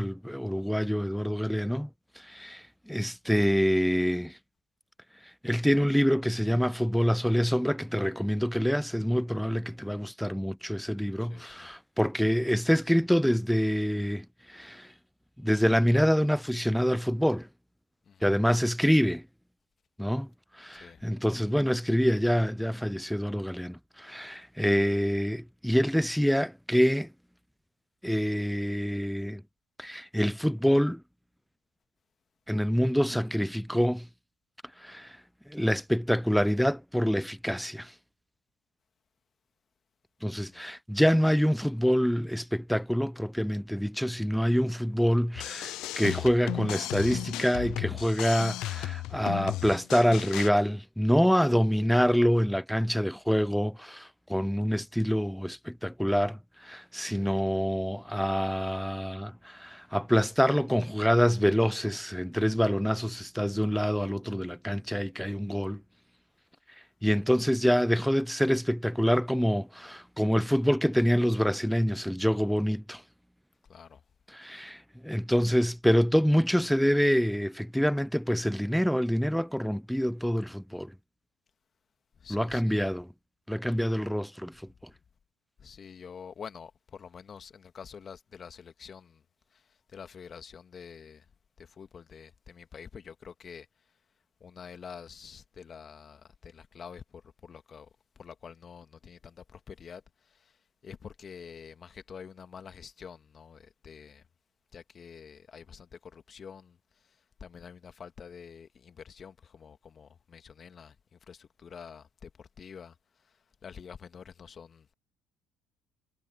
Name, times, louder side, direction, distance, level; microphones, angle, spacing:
voice 1, 0.0-1.9 2.2-4.4 5.4-14.9 15.4-17.5 18.2-19.2 20.0-20.3 20.6-27.1 28.0-29.4 29.8-31.0 32.5-34.1 34.8-35.2 35.5-37.9 40.2-65.8 67.0-73.0 74.3-80.9 82.3-83.1 83.5-84.5, equal, ahead, 0.3 m, -26 dB
voice 2, 11.2-11.7 18.1-18.2 20.8-21.0 40.5-40.6 57.2-57.4 73.7-74.0 82.2-82.9 85.6-89.2 89.5-89.6 89.9-91.2 91.6-93.7 94.4-97.9 98.2-100.0 100.8-104.2 104.7-106.8 107.4-112.9 113.6-114.9, left 6 dB, 40° left, 1.8 m, -47 dB
sound 1, 45.3-50.5, left 16 dB, 70° left, 0.4 m, -35 dB
supercardioid pair, 75°, 0 cm